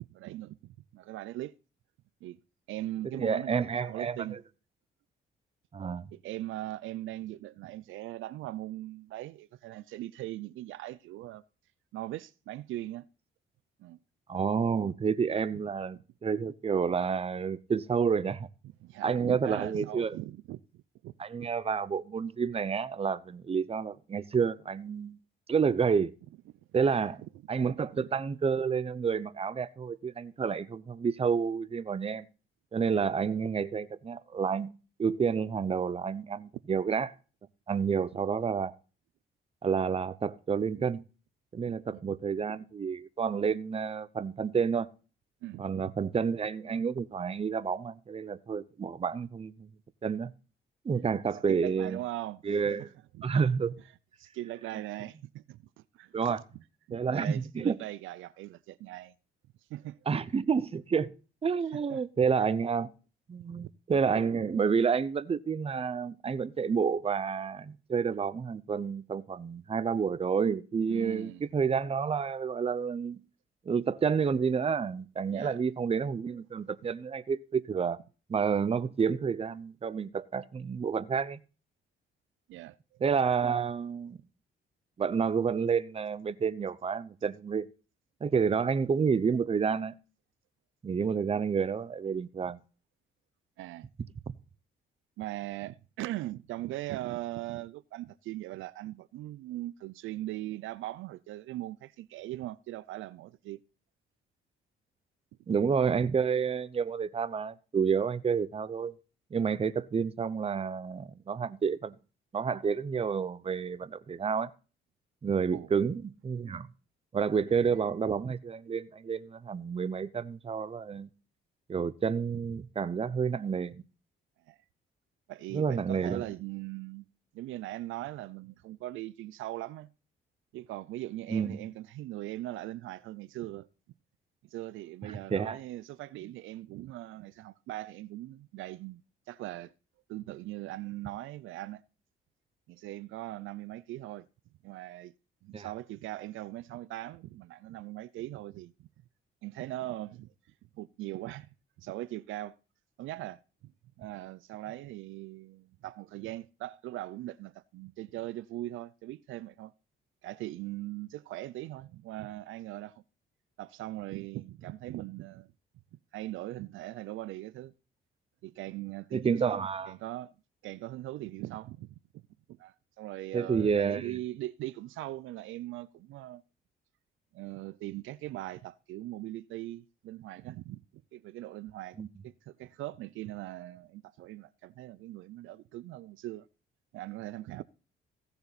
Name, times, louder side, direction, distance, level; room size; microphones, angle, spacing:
voice 1, 0.1-1.5 2.2-2.4 2.7-4.4 6.1-11.4 11.9-13.1 13.8-14.0 18.8-21.1 21.4-21.5 26.7-27.1 27.6-28.1 41.7-42.2 45.4-45.9 51.3-52.9 53.1-53.5 54.2-55.7 55.9-56.4 56.9-59.1 59.7-60.0 61.9-62.0 63.5-63.7 70.9-71.4 75.3-75.6 82.5-82.8 93.6-93.9 95.2-103.6 115.5-115.7 117.6-117.9 124.5-124.6 125.3-127.1 127.3-129.9 130.5-133.7 134.5-139.0 139.3-139.7 140.1-141.8 142.7-144.3 144.6-145.1 145.4-148.9 149.4-150.3 150.7-151.5 151.8-152.6 153.0-153.7 154.0-159.7 160.2-162.9 163.6-165.5 166.1-167.7 168.4-169.6 169.9-170.3 170.6-171.9 172.1-172.2 172.6-176.4 177.3-180.8 181.1-182.0 182.2-186.5 186.9-187.6, right 16 dB, 80° right, 0.4 m, -40 dB
voice 2, 3.1-4.4 5.7-6.1 14.3-18.5 19.0-20.2 21.2-25.2 25.5-26.1 26.7-27.2 27.5-32.3 32.7-34.7 35.0-37.1 37.7-38.7 39.6-41.0 41.5-44.9 45.6-49.7 50.0-50.3 50.8-52.0 52.4-52.9 53.2-53.7 56.1-56.4 56.9-57.8 60.1-61.1 61.4-62.9 63.3-73.2 73.7-78.0 78.3-81.4 83.0-84.2 85.0-87.7 88.2-89.9 90.8-92.6 105.5-109.0 109.3-112.0 112.3-114.5 115.2-116.7 117.1-121.1 121.7-123.8 125.5-126.3 131.3-131.6 135.1-135.6 145.5-145.7 169.1-169.9 173.3-174.2 182.0-182.1, right 6 dB, 30° right, 0.7 m, -29 dB
16.0 x 6.9 x 4.0 m
cardioid pair, 90°, 20 cm